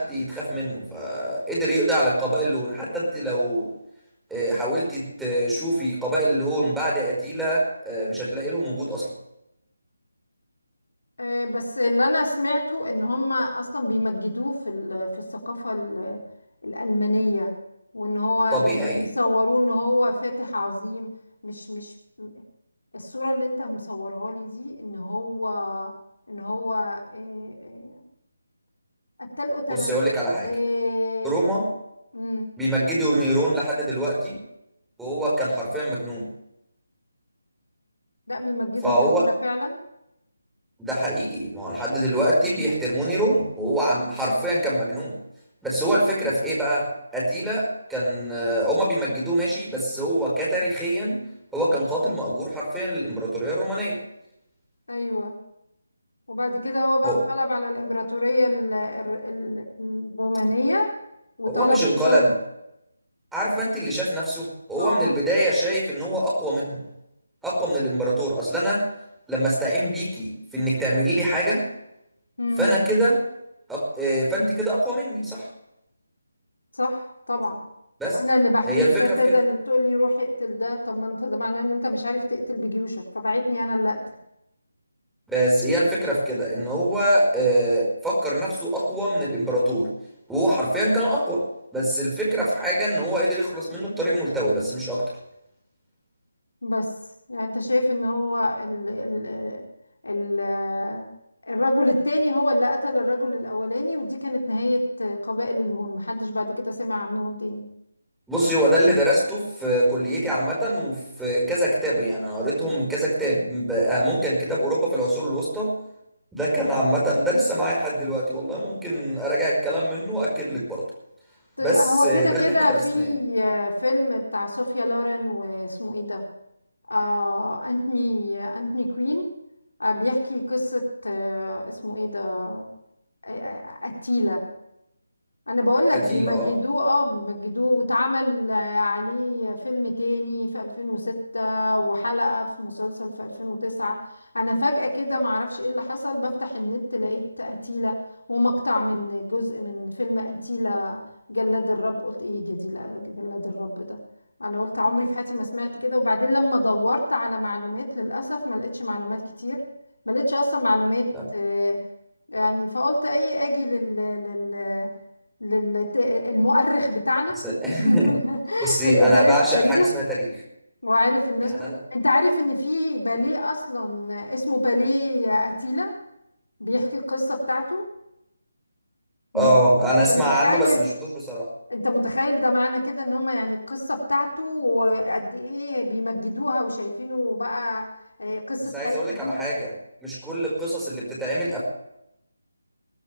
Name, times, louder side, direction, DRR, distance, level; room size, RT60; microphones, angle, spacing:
voice 1, 0.0-3.7 4.3-9.1 18.5-19.0 29.7-30.5 31.2-31.7 32.6-34.3 35.0-36.3 38.8-39.3 40.8-45.1 45.6-51.2 51.5-54.0 57.0-57.2 61.5-62.3 63.3-66.8 67.4-68.9 69.3-71.7 72.6-73.2 73.7-75.5 78.0-78.2 78.6-79.3 85.3-89.9 90.3-91.5 91.7-95.1 108.3-115.7 116.3-120.9 121.6-123.0 135.9-136.5 161.1-161.2 167.4-168.1 168.6-170.3 171.5-171.8 179.3-180.9 181.3-181.5 188.7-189.7 190.0-191.6, right 1 dB, 5° right, -5 dB, 5.1 m, -24 dB
voice 2, 11.2-16.2 16.6-17.5 17.9-21.1 21.4-21.9 22.2-22.3 22.9-25.9 26.3-27.9 29.2-29.9 30.4-31.3 32.1-32.5 38.3-39.8 44.3-44.4 54.9-55.4 56.3-60.9 61.4-61.8 62.0-62.3 64.8-65.1 72.4-72.7 76.8-77.0 77.3-77.6 78.2-84.0 96.6-96.9 97.3-99.6 100.0-101.1 101.5-107.6 121.6-126.2 126.9-129.3 129.8-132.7 133.2-134.5 135.5-144.0 144.3-148.0 148.3-151.0 151.3-154.0 154.4-159.6 160.1-161.8 162.3-164.9 165.4-167.4 167.6-169.9 170.8-175.9 176.6-177.9 179.3-179.5 180.1-180.8 181.7-187.9 188.2-189.4, left 1 dB, 70° left, 0 dB, 4.2 m, -25 dB
21.5 x 11.5 x 3.4 m, 0.80 s
figure-of-eight pair, 155°, 0 cm